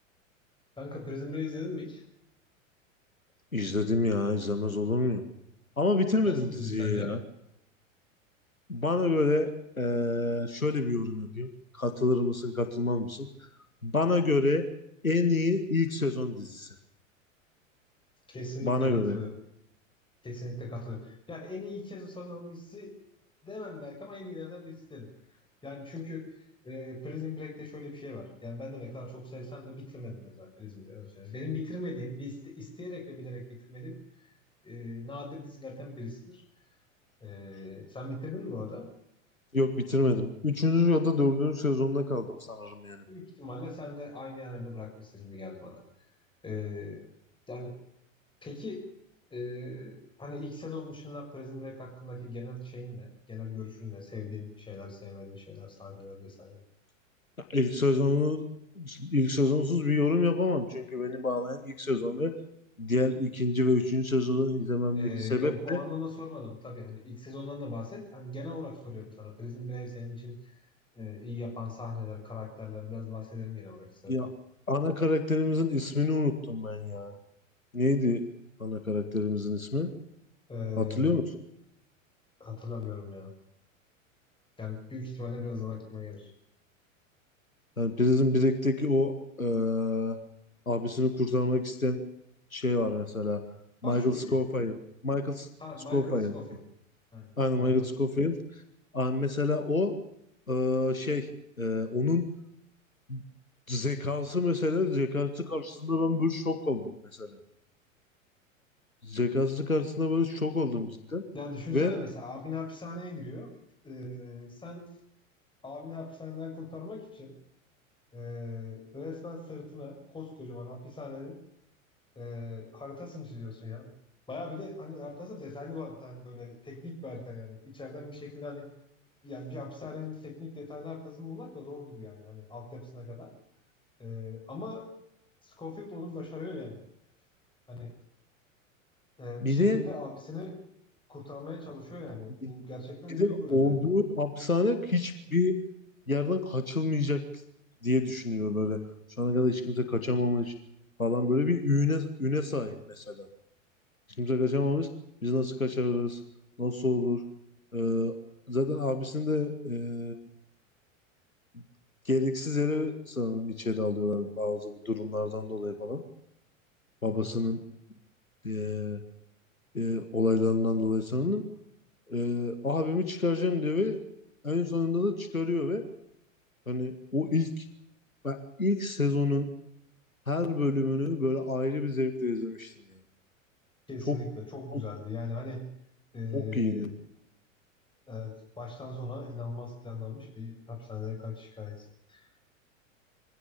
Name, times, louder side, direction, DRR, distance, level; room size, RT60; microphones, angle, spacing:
voice 1, 0.8-2.0 6.2-7.1 18.3-19.3 20.2-22.9 23.4-25.1 25.6-34.3 34.6-36.4 37.2-38.9 43.1-45.8 46.4-47.1 47.5-47.8 48.4-48.9 49.3-56.6 65.0-70.6 70.9-74.1 80.5-81.2 82.4-83.3 84.6-86.3 93.8-94.4 95.6-96.6 97.1-97.3 97.6-97.9 111.3-113.5 113.8-114.9 115.6-117.3 118.1-121.4 122.1-123.9 124.3-128.7 129.2-133.3 134.0-134.9 135.4-136.8 137.7-137.9 139.2-140.5 141.1-143.8 167.1-167.4 183.9-185.7 186.1-186.9 188.1-192.5, left 3 dB, 10° left, 2 dB, 6.8 m, -40 dB
voice 2, 3.5-5.2 5.8-7.2 8.7-9.5 9.8-13.3 13.8-14.6 15.0-16.7 18.6-19.2 39.5-43.0 57.5-58.5 58.8-62.3 62.8-65.8 74.1-74.3 74.7-77.2 77.7-78.3 78.6-79.9 80.8-81.2 87.8-90.2 90.7-92.0 92.5-93.4 93.8-94.8 95.0-95.5 95.9-96.3 97.4-98.4 98.9-99.9 100.5-101.3 101.6-102.2 103.1-103.2 103.7-107.3 109.0-111.3 111.7-111.9 139.4-139.8 142.4-142.5 143.2-145.6 146.1-147.2 147.8-148.8 149.2-150.5 151.0-153.3 154.2-154.9 155.2-156.2 156.6-157.2 157.7-158.2 158.5-160.3 162.1-166.0 167.0-167.6 168.4-169.0 169.7-171.4 172.1-174.0 174.4-175.8 176.7-177.6 178.2-179.5 180.3-182.7 184.1-184.2 184.7-184.8 186.3-186.9, left 2 dB, 90° left, 8 dB, 2.2 m, -28 dB
24.0 x 16.5 x 7.1 m, 0.77 s
figure-of-eight pair, 90°, 40 cm